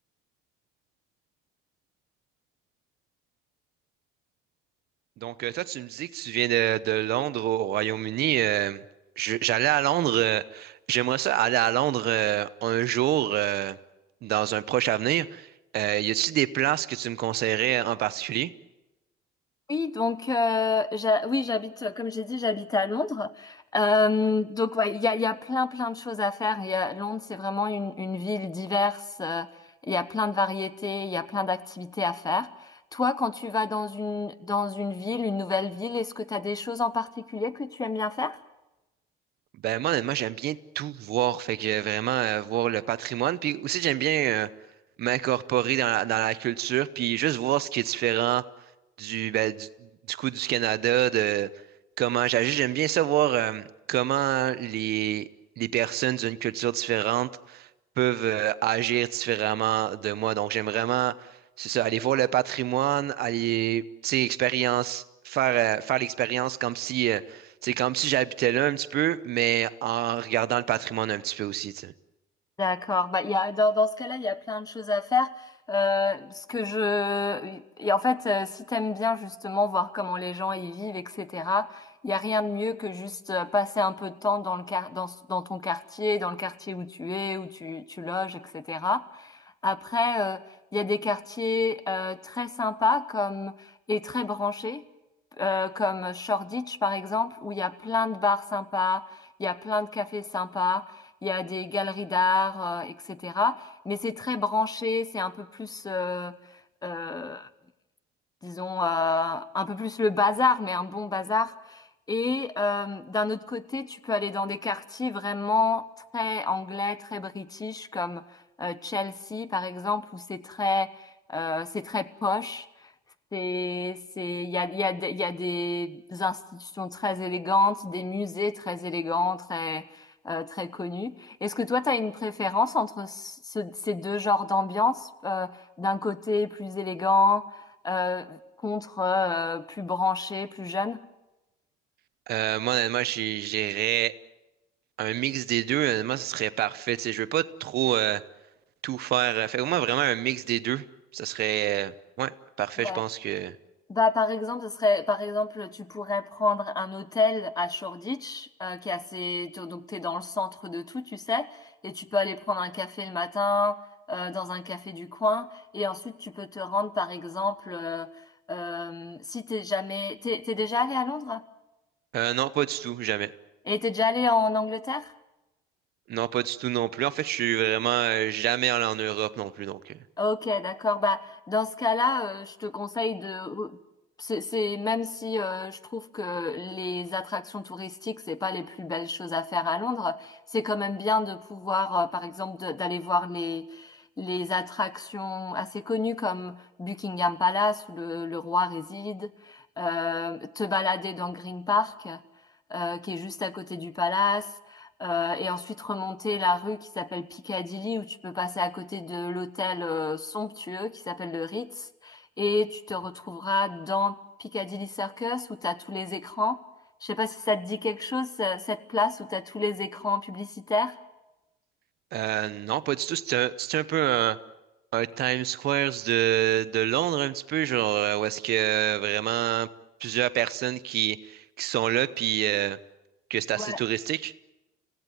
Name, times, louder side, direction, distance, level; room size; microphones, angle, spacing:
voice 1, 5.2-8.8 9.2-13.8 14.2-15.5 15.7-18.5 39.6-44.5 45.0-48.4 49.0-49.7 50.1-51.5 52.0-55.3 55.6-57.7 58.0-61.3 61.6-71.9 142.3-144.1 145.0-148.2 148.8-150.8 151.1-152.3 152.6-153.5 172.1-173.3 176.1-180.0 222.1-224.4 224.9-229.7 230.0-232.8 233.3-234.3, right 14 dB, 70° right, 0.9 m, -26 dB
voice 2, 19.7-29.5 29.8-38.4 72.6-90.4 90.7-94.8 95.4-106.4 106.8-107.5 108.4-115.8 116.1-122.7 123.3-141.0 152.8-153.0 153.9-163.8 164.1-168.1 168.5-171.4 173.7-175.1 180.2-183.8 184.2-202.2 202.7-216.6 217.0-221.0 233.6-233.8, left 3 dB, 20° left, 1.1 m, -29 dB
25.5 x 17.0 x 9.2 m
cardioid pair, 110°, 17 cm